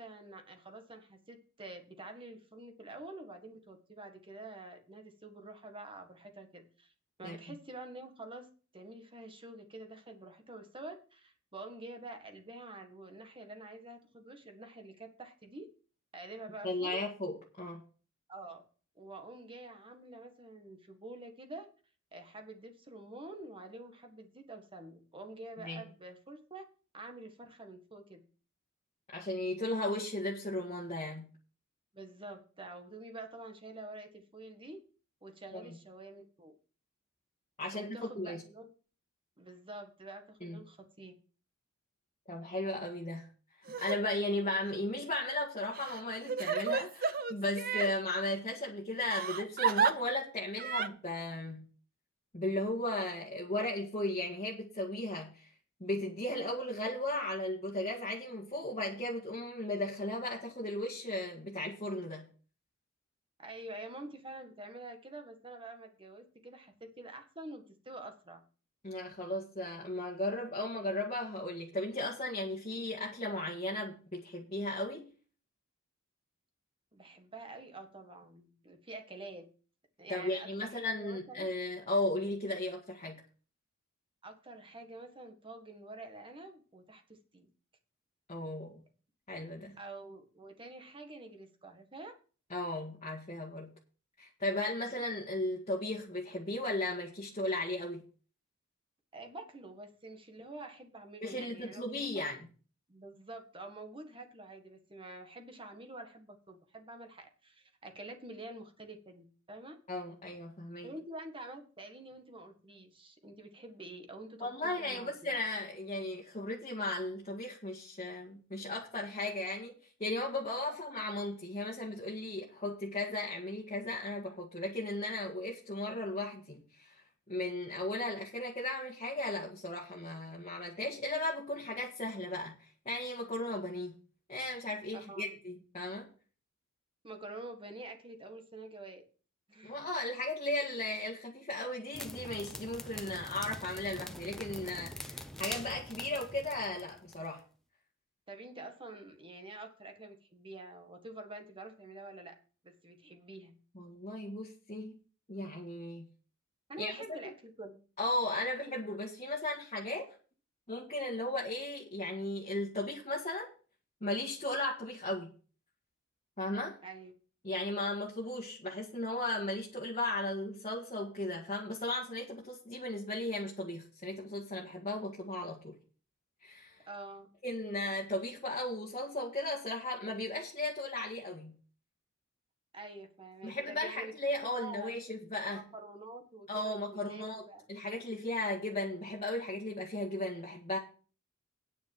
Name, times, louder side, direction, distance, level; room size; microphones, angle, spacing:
voice 1, 0.0-6.9 7.2-8.5 8.7-15.7 16.1-17.0 18.3-18.6 18.9-21.7 22.1-26.6 26.9-28.2 31.9-34.8 35.2-36.5 37.7-38.7 39.4-41.2 63.4-68.4 76.9-79.5 80.0-81.5 84.2-87.5 89.8-92.1 99.1-101.8 102.2-102.3 102.9-109.8 110.8-115.3 135.1-135.3 137.0-139.0 139.5-139.8 148.3-152.3 152.6-153.5 156.7-157.8 158.4-158.5 166.8-167.1 176.9-177.3 182.7-184.1 184.4-184.9 185.5-187.6, right 2 dB, 25° right, 1.6 m, -48 dB
voice 2, 16.6-17.8 25.6-25.8 29.1-31.3 35.5-35.7 37.6-38.4 40.4-40.6 42.3-43.3 43.8-51.7 52.3-55.5 55.8-62.3 68.8-75.1 80.1-83.2 88.3-88.8 89.3-89.8 92.5-93.7 94.2-98.0 101.2-102.5 109.9-110.9 114.4-127.0 127.3-133.9 134.3-136.1 139.6-147.4 153.7-154.9 155.3-156.1 156.8-157.2 158.0-160.1 160.7-163.5 164.0-165.3 166.4-166.8 167.4-175.8 176.4-176.8 177.4-181.5 183.4-185.6 186.5-190.8, left 1 dB, 30° left, 1.8 m, -36 dB
Crying sobbing, 43.7-44.0 44.6-44.7 45.7-47.9 49.1-49.9 50.6-50.9, right 6 dB, 45° right, 0.7 m, -31 dB
sound 1, 141.9-147.3, left 1 dB, ahead, 0.8 m, -44 dB
9.6 x 6.2 x 7.3 m
head